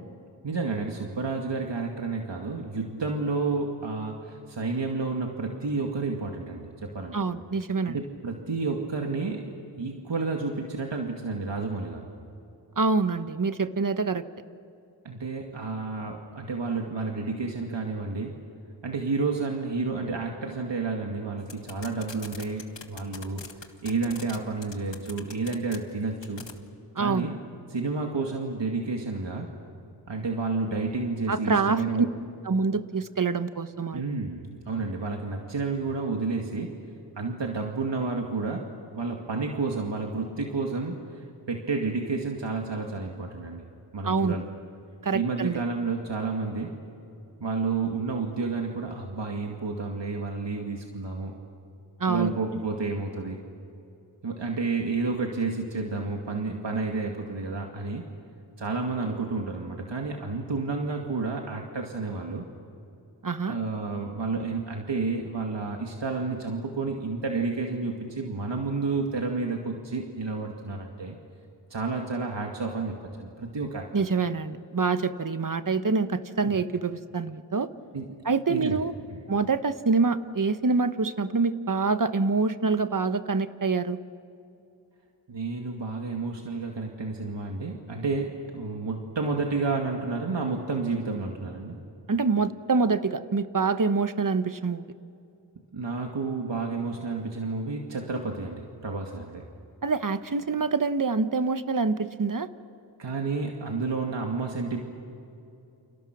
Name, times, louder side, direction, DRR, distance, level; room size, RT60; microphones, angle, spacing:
voice 1, 0.4-7.2 7.9-9.5 9.8-12.1 15.0-18.4 18.8-23.4 23.8-26.4 27.0-27.4 27.7-29.5 30.1-32.1 33.9-36.8 37.2-43.6 43.9-44.4 45.1-46.7 47.4-51.3 52.1-53.4 54.2-58.0 58.6-62.5 63.5-71.2 71.7-73.9 76.4-76.6 77.9-78.1 78.5-78.8 79.1-79.2 85.3-91.8 95.7-99.4 103.0-104.8, right 4 dB, 80° right, 1 dB, 2.3 m, -30 dB
voice 2, 7.1-8.0 12.8-14.2 27.0-27.3 31.3-32.0 32.4-34.0 44.0-44.4 45.0-45.6 52.0-52.3 63.2-63.5 73.9-77.7 78.2-78.9 79.3-84.0 92.1-94.8 99.8-102.5, right 4 dB, 45° right, 11 dB, 1.2 m, -26 dB
sound 1, 21.5-24.4 24.6-25.8 26.2-26.5, left 5 dB, 90° left, 1.7 m, -41 dB
30.0 x 28.5 x 6.2 m, 2.7 s
wide cardioid pair, 75°, 43 cm